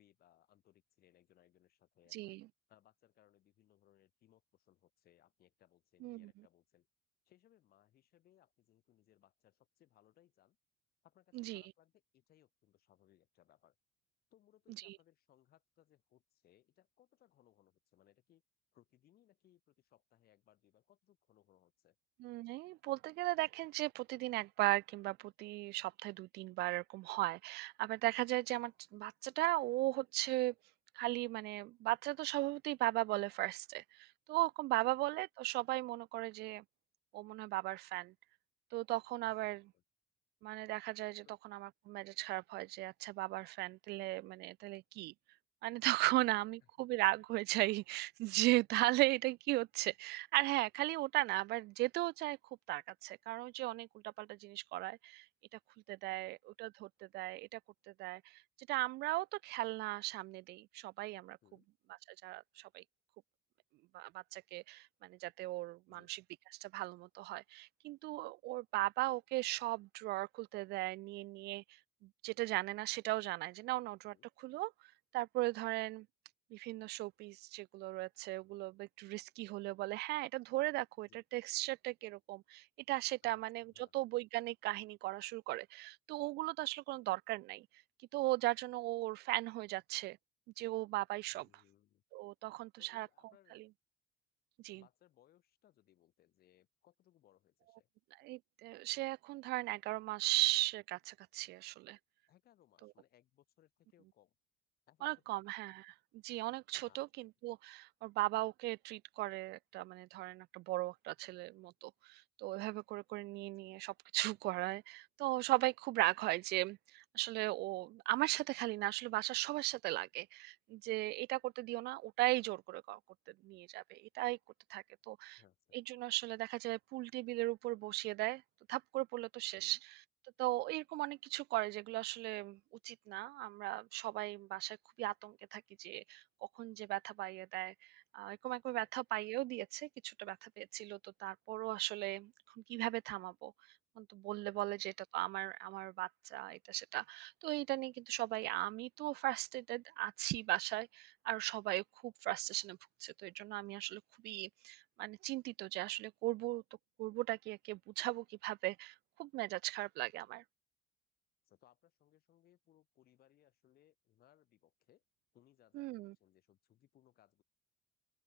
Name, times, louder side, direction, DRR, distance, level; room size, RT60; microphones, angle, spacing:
voice 1, 0.0-2.4 2.7-6.9 7.3-10.6 11.0-13.8 14.3-18.4 18.7-22.0 34.7-35.0 39.3-39.8 41.2-41.4 46.1-46.2 46.4-46.5 56.1-56.4 61.4-61.7 65.9-66.1 74.1-74.3 81.1-81.2 83.2-83.4 83.7-83.9 91.3-92.0 92.8-93.6 94.7-97.9 102.3-104.4 104.9-105.4 106.9-107.3 113.6-113.8 125.3-125.8 129.6-129.8 138.5-138.9 144.5-144.9 161.5-165.0 165.3-167.4, left 12 dB, 65° left, 7.0 m, -69 dB
voice 2, 2.1-2.5 6.0-6.3 11.3-11.6 14.8-15.0 22.2-30.5 30.9-36.6 37.1-38.1 38.7-39.6 40.4-45.1 45.6-52.4 52.7-55.3 55.5-55.6 55.9-57.6 57.9-58.4 58.7-61.4 62.2-62.8 63.9-66.2 66.6-71.6 72.2-74.7 75.1-76.1 76.5-87.7 88.1-90.2 90.6-91.5 92.1-93.1 94.6-94.8 98.2-102.0 105.0-123.0 123.4-124.4 124.7-125.4 125.7-128.4 128.7-130.0 130.4-132.6 132.8-136.2 136.6-143.5 144.0-156.6 157.0-160.4 165.7-166.1, right 19 dB, 75° right, 0.4 m, -37 dB
open air
cardioid pair, 110°, 17 cm